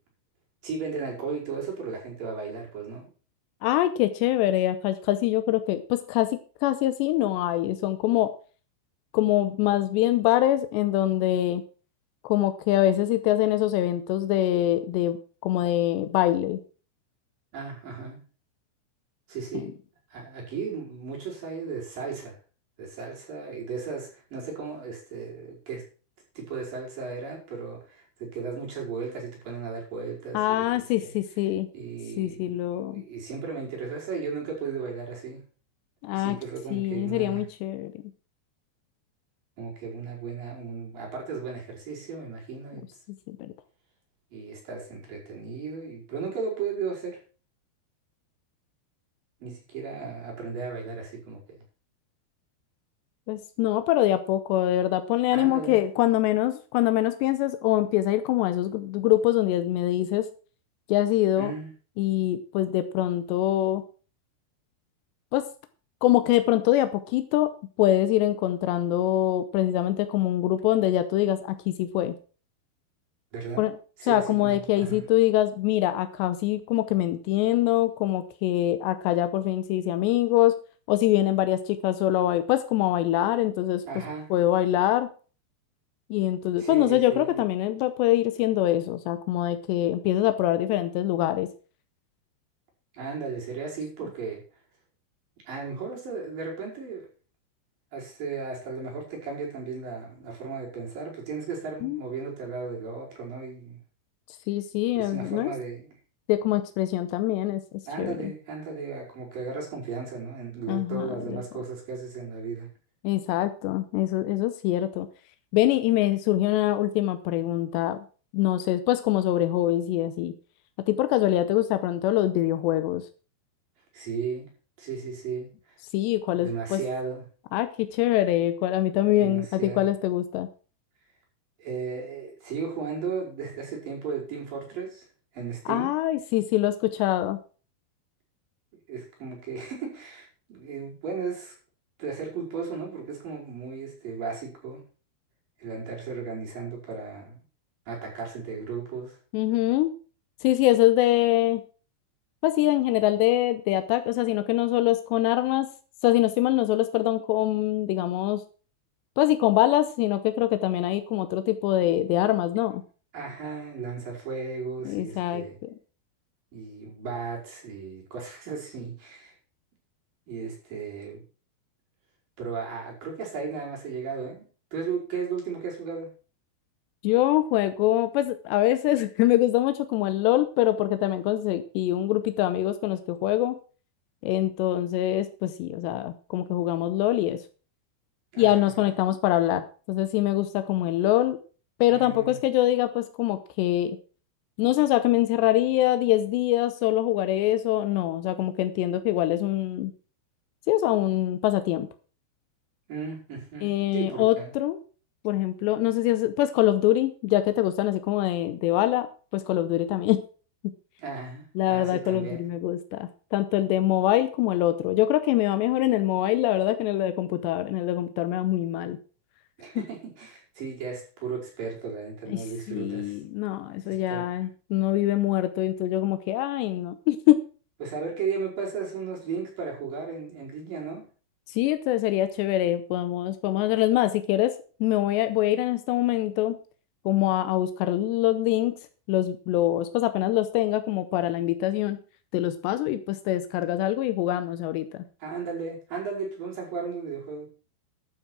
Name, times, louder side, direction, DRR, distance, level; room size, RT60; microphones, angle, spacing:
voice 1, 0.6-3.1 17.5-18.2 19.3-19.7 20.1-22.4 22.8-25.8 26.3-30.7 31.0-31.1 31.7-32.6 32.9-35.4 36.1-37.4 39.6-42.8 44.3-47.2 49.4-51.6 55.3-55.8 61.4-61.7 73.3-73.6 74.0-75.1 83.8-84.3 86.6-87.4 92.9-94.4 95.5-97.1 97.9-103.8 104.9-105.9 107.9-112.7 123.9-124.5 124.8-125.8 126.4-127.2 129.2-129.9 131.6-135.1 135.3-135.9 138.9-141.5 142.0-144.8 145.6-147.4 147.9-149.2 163.1-165.5 166.5-169.3 170.3-171.2 172.4-176.1 188.3-188.6 191.9-192.4 202.9-204.5 211.0-212.5 219.6-223.2 223.8-224.3 227.8-231.1 245.2-247.5, right 5 dB, 55° right, -3 dB, 6.5 m, -35 dB
voice 2, 3.6-8.3 9.1-11.6 12.2-15.2 15.4-16.6 19.5-19.7 30.3-31.7 32.2-33.0 36.0-36.4 36.7-37.9 43.3-43.5 53.3-60.3 60.9-61.5 62.0-63.8 65.3-65.5 66.0-67.5 67.8-72.2 73.6-73.7 74.1-80.6 80.9-83.8 84.3-85.1 86.1-91.5 101.8-102.0 104.5-105.5 106.3-107.6 108.0-108.3 110.7-111.4 113.0-115.1 115.5-118.1 118.3-120.3 120.9-123.0 125.9-126.8 127.5-130.5 135.7-137.4 149.3-149.9 150.4-151.6 152.4-155.7 156.0-158.4 159.2-162.8 164.9-165.4 177.0-183.6 184.2-187.4 188.4-191.4 191.8-194.0 194.6-199.9 200.7-201.9 203.6-204.8 205.2-209.1 209.3-210.2 211.6-219.0 222.3-222.4 222.7-227.4 231.5-234.5 234.8-236.6 237.1-238.8 239.1-242.0 242.3-245.0, left 14 dB, 90° left, 11 dB, 3.0 m, -24 dB
12.5 x 7.4 x 6.2 m, 0.38 s
omnidirectional pair, 5.0 m